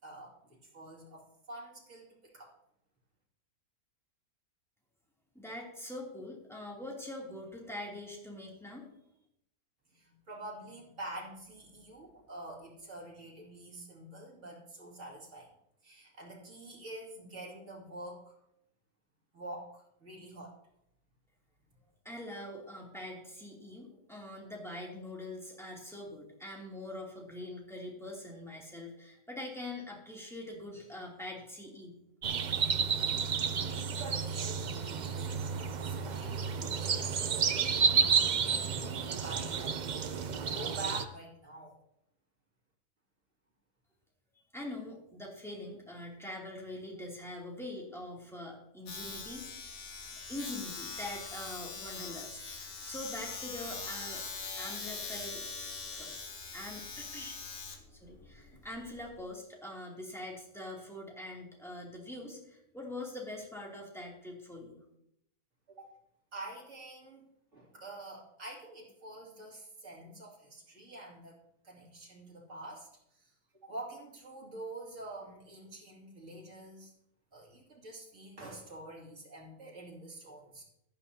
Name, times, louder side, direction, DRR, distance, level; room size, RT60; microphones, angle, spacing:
voice 1, 0.0-2.5 9.9-15.5 15.8-18.3 19.3-20.6 33.5-35.6 35.8-37.4 37.7-40.1 40.5-41.8 65.7-65.9 66.3-67.3 67.5-71.4 71.6-76.9 77.3-80.6, right 2 dB, 50° right, -3 dB, 2.9 m, -47 dB
voice 2, 5.3-8.9 22.0-32.0 44.5-49.8 50.3-52.4 52.8-54.2 54.6-55.5 55.9-56.1 56.5-57.4 57.9-64.8, left 1 dB, ahead, -3 dB, 2.7 m, -43 dB
sound 1, 32.2-41.1, right 6 dB, 80° right, 0.4 m, -31 dB
Domestic sounds home sounds, 48.9-59.2, left 4 dB, 55° left, 1.5 m, -42 dB
14.5 x 10.5 x 2.8 m, 0.78 s
omnidirectional pair, 1.6 m